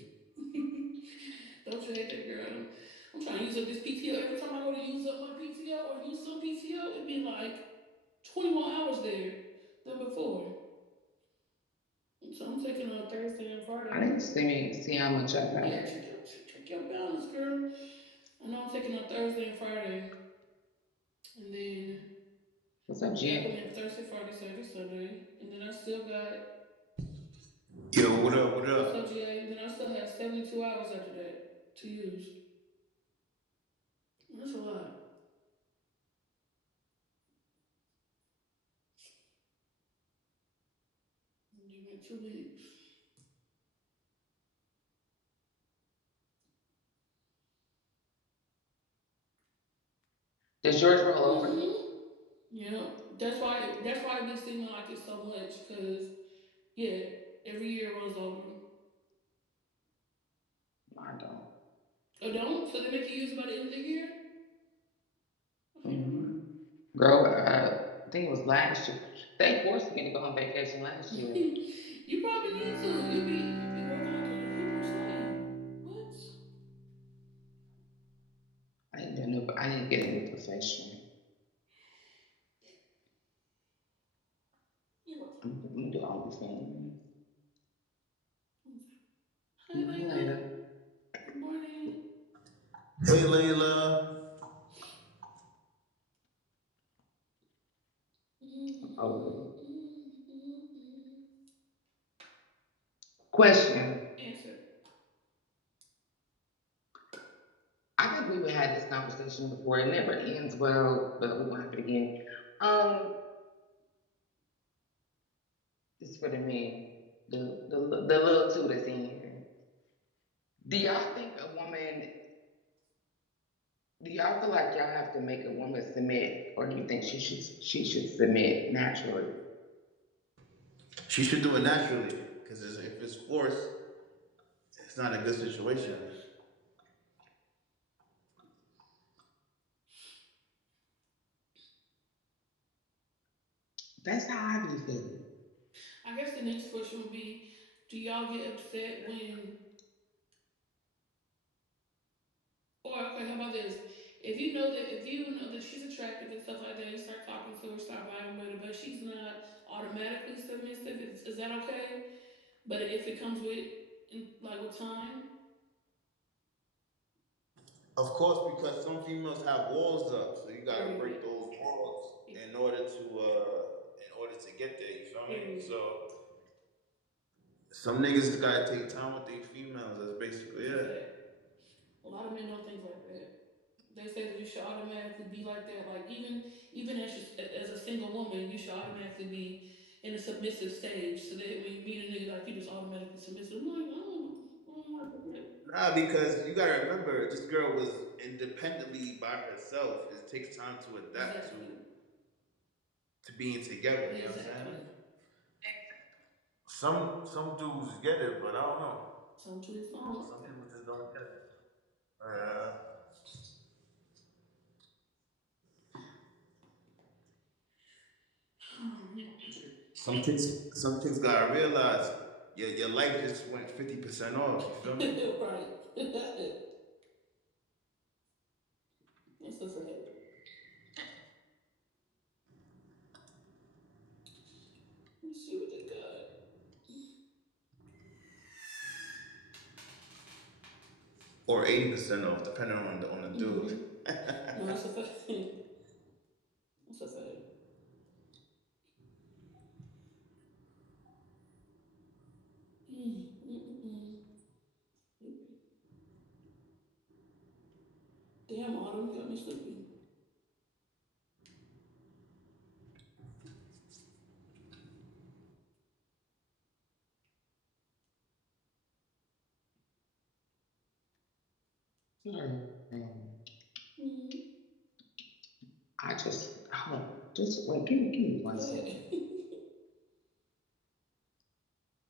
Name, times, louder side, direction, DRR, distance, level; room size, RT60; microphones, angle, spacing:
voice 1, 0.4-7.6 8.2-9.3 9.8-10.5 12.2-14.1 15.6-20.1 21.3-22.1 23.2-26.4 28.7-31.4 31.8-32.3 34.3-34.9 39.0-39.1 41.5-42.9 51.2-51.8 52.5-56.4 56.8-57.1 57.4-58.5 62.2-64.1 65.7-66.4 71.1-75.4 75.8-76.3 81.7-82.2 82.6-82.7 85.1-85.3 88.6-88.8 89.7-90.5 91.2-92.0 94.7-95.0 98.4-101.3 102.2-102.3 104.2-104.6 135.8-136.2 139.9-140.2 141.6-141.7 145.7-149.5 152.8-163.7 164.1-165.3 170.7-171.2 172.3-172.4 175.3-175.7 180.5-181.1 181.6-181.7 182.0-183.3 183.9-195.5 201.1-201.8 204.1-204.8 209.4-210.5 213.2-213.5 215.9-216.2 217.8-217.9 218.6-219.7 225.0-225.7 226.0-226.5 229.4-230.0 234.5-234.7 235.2-236.2 236.8-237.1 243.3-243.8 244.5-245.4 246.9-247.4 252.9-254.2 255.2-255.5 258.5-259.8 274.0-274.4 278.4-279.6, equal, 30° right, -2 dB, 0.7 m, -39 dB
voice 2, 13.9-15.9 22.9-23.4 50.6-51.6 61.0-61.4 65.8-66.4 66.9-67.7 68.1-71.4 78.9-81.0 85.4-86.9 89.7-90.4 99.0-99.4 103.3-104.0 108.0-113.1 116.0-116.9 117.3-119.4 120.6-122.1 124.0-126.3 126.6-129.3 144.0-145.2 272.2-272.6 272.9-273.3 276.0-278.8, left 3 dB, 70° left, 5 dB, 0.4 m, -30 dB
voice 3, 27.7-28.9 93.0-94.0 130.9-132.1 132.5-133.7 134.8-136.0 168.0-171.9 172.3-173.7 174.0-175.4 175.7-175.9 177.7-180.9 195.7-197.9 198.2-201.7 203.3-204.8 205.6-205.7 206.7-209.0 210.5-211.2 212.2-212.8 220.0-222.1 222.6-225.0 230.5-230.6 231.0-231.1 241.5-243.7 244.1-244.5, right 2 dB, 70° right, 4 dB, 0.5 m, -32 dB
Bowed string instrument, 72.4-77.3, right 2 dB, 45° left, 1.4 m, -38 dB
sound 1, 237.9-241.3, right 1 dB, 10° right, 0.9 m, -49 dB
5.9 x 2.6 x 2.6 m, 1.2 s
head